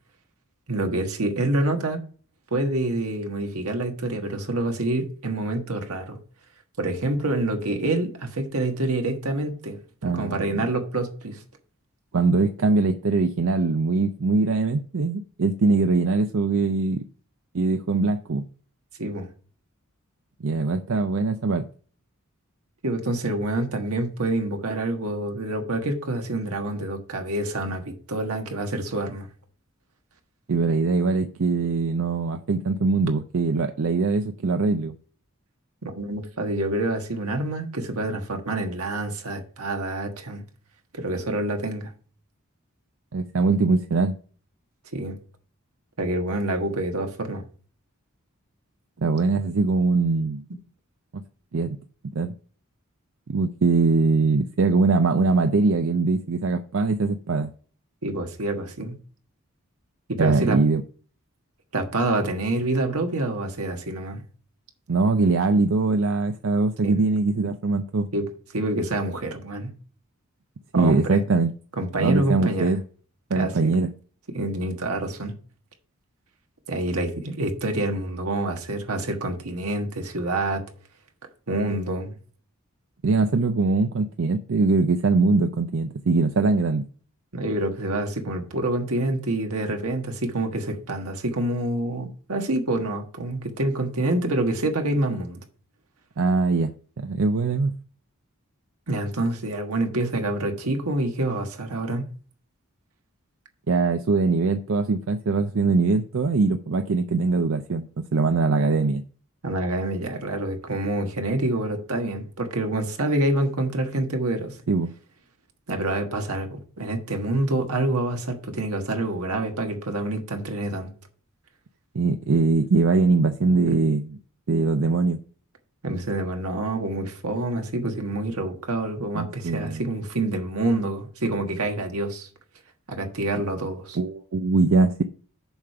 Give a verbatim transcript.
Lo que si él lo nota, puede modificar la historia, pero solo va a seguir en momentos raros. Por ejemplo, en lo que él afecte a la historia directamente, como para Ah, llenar los plot twists. cuando él cambia la historia original muy, muy gravemente, él tiene que rellenar eso que, que dejó en blanco. Sí, po. Y además está buena esa parte. Sí, pues, entonces el weón también puede invocar algo, de lo- cualquier cosa así, un dragón de dos cabezas, una pistola, que va a ser su arma. Y pero la idea igual es que no afecte tanto al mundo, porque la, la idea de eso es que lo arregle. No, no es más fácil, yo creo así un arma que se puede transformar en lanza, espada, hacha, pero que solo él la tenga. Que sea multifuncional. Sí, para que el weón la ocupe de todas formas. La buena es así como un... ¿Cómo se podría explicar? Tipo que sea como una, ma- una materia que él dice que saca espada y se hace espada. Y pues sí, algo así. Y pero Ya, si y la, de- la espada va a tener vida propia o va a ser así nomás. no, que le hable y todo la, esa cosa que Sí, tiene que se transforma en todo. sí, sí, porque sea mujer, weón. Sí, Hombre, exactamente. No, que compañero o sea compañera. mujer, la Ya, sí, compañera. sí, tienes toda la razón. Y ahí la, la historia del mundo, ¿cómo va a ser? Va a ser continente, ciudad, mundo. Querían hacerlo como un continente, yo creo que sea el mundo el continente, así que no sea tan grande. No, yo creo que se va así como el puro continente y de repente así como que se expanda, así como, así pues no, como que esté el continente pero que sepa que hay más mundo. Ah, ya, ya, es bueno. Ya entonces ya el bueno empieza de cabro chico y ¿qué va a pasar ahora? Ya sube de nivel toda su infancia, va subiendo de nivel toda y los papás quieren que tenga educación, entonces lo mandan a la academia. A la academia ya, claro, es como muy genérico, pero está bien, porque el buen sabe que ahí va a encontrar gente poderosa. Sí, po. Ya, pero va a pasar algo. En este mundo algo va a pasar, pues tiene que pasar algo grave para que el protagonista entrene tanto. Y, eh, que vaya en invasión de, de los demonios. En vez de, pues no, pues muy fome, así, pues sí, muy rebuscado, algo más especial, así como un fin del mundo, así como que caiga Dios a castigarlo a todos. Uy, ya, sí.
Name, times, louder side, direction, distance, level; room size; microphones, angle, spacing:
voice 1, 0.7-2.0 2.5-6.2 6.8-11.4 19.0-19.3 22.8-29.3 35.8-40.4 40.9-41.9 44.9-45.2 46.0-47.4 58.0-59.0 60.1-60.6 61.7-64.2 66.8-67.0 68.1-69.7 70.7-71.2 71.8-72.7 73.3-73.8 74.3-75.3 76.7-80.6 81.5-82.1 87.3-95.4 98.9-102.1 109.4-114.6 115.7-120.9 123.7-123.8 125.8-132.3 132.9-134.0, right 2 dB, 85° right, 1.4 m, -27 dB
voice 2, 10.0-10.6 12.1-17.1 17.5-18.5 20.4-21.7 30.5-34.9 43.1-44.2 49.0-50.5 51.5-51.8 52.1-52.3 53.3-57.5 60.2-60.8 64.9-68.1 70.8-71.5 72.0-72.8 73.3-73.9 83.0-86.8 96.2-96.7 97.0-97.8 103.7-109.0 114.7-114.9 121.9-124.1 124.5-125.2 129.1-129.8 134.0-135.0, right 3 dB, 65° right, 0.5 m, -22 dB
7.2 x 5.1 x 5.6 m
head